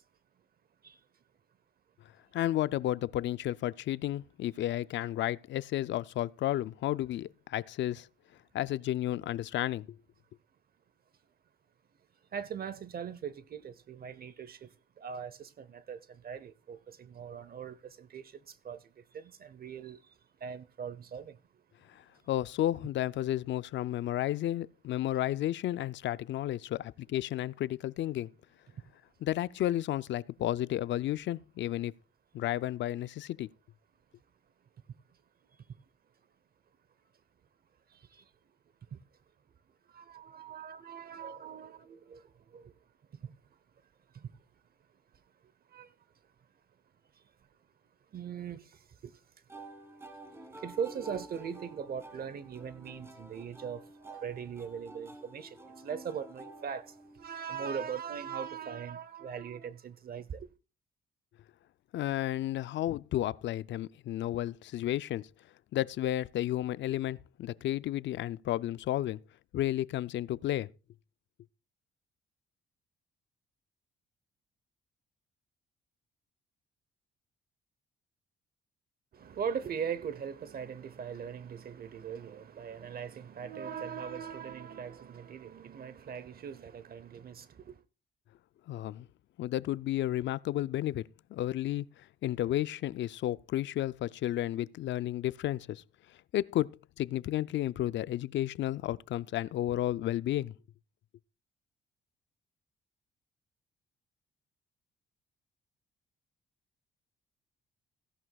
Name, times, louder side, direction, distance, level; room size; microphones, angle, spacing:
voice 1, 2.3-8.1 8.5-10.0 21.9-22.0 22.3-28.3 29.2-31.9 32.3-33.5 61.9-65.3 65.7-69.2 69.5-70.7 88.7-89.1 89.4-95.8 96.3-100.5, left 13 dB, 65° left, 0.4 m, -32 dB
voice 2, 12.3-14.7 15.0-20.0 20.4-21.4 38.1-38.2 38.9-39.0 39.9-42.7 43.2-43.3 44.1-44.3 45.7-45.9 48.1-49.1 50.6-60.5 79.1-87.8, right 7 dB, 50° right, 0.8 m, -40 dB
sound 1, 49.5-57.4, right 2 dB, 15° right, 1.7 m, -50 dB
16.0 x 11.0 x 2.3 m
cardioid pair, 90°, 20 cm